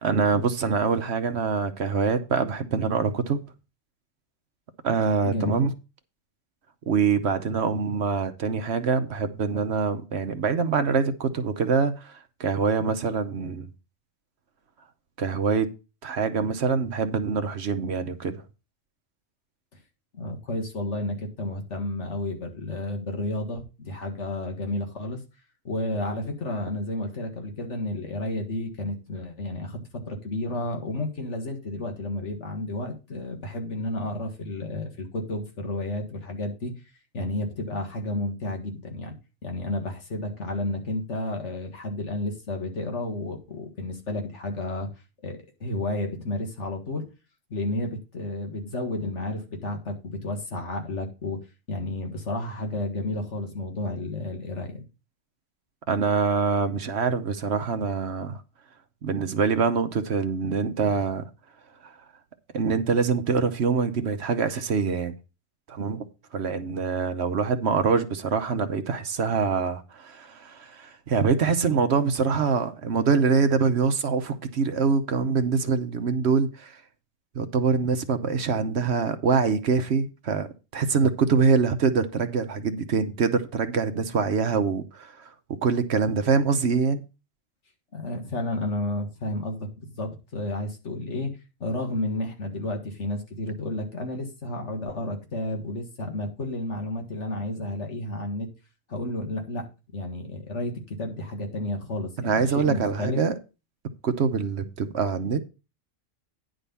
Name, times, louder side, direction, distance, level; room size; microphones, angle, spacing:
voice 1, 0.0-3.4 4.8-5.7 6.9-13.7 15.2-15.7 16.0-18.3 55.9-58.4 59.0-61.3 61.8-61.9 62.5-65.2 65.7-66.0 66.3-76.8 77.3-80.5 80.7-85.3 85.6-87.0 102.2-103.3 104.0-105.4, right 5 dB, 60° right, 1.1 m, -24 dB
voice 2, 5.2-5.6 20.1-25.2 25.6-36.7 37.1-39.1 39.4-44.9 45.2-47.1 47.5-54.8 87.9-91.3 91.6-98.5 98.9-99.7 99.9-103.2, left 1 dB, 65° left, 2.0 m, -31 dB
10.0 x 3.8 x 6.8 m
omnidirectional pair, 1.3 m